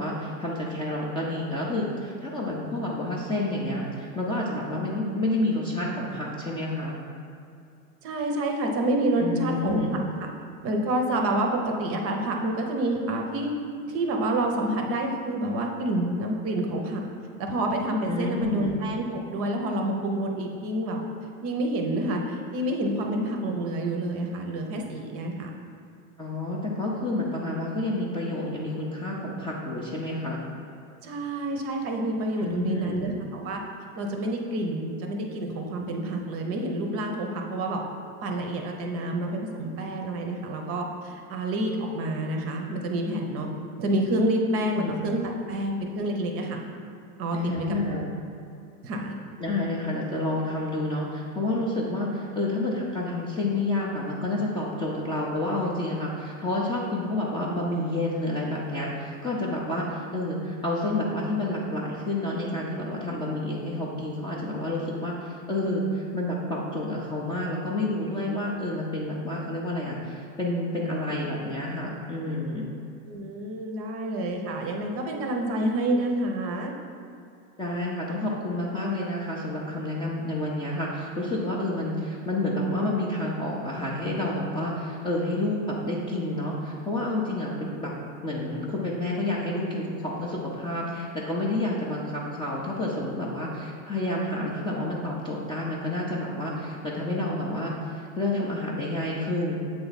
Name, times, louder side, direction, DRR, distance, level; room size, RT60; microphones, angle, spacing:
voice 1, 0.0-7.0 9.2-10.0 18.1-18.7 26.2-30.4 32.4-33.0 44.8-45.0 47.3-48.1 49.4-72.7 77.6-87.9 88.2-99.6, left 1 dB, 10° left, -5 dB, 0.5 m, -29 dB
voice 2, 8.0-10.3 10.6-13.5 13.9-17.0 17.4-21.0 21.4-25.5 31.0-33.6 34.0-37.8 38.2-43.5 43.8-45.2 45.5-46.6 47.2-47.5 47.9-48.0 48.8-49.1 73.1-76.7, right 1 dB, 35° right, 2 dB, 0.7 m, -28 dB
7.6 x 3.5 x 4.0 m, 2.5 s
supercardioid pair, 130°, 43 cm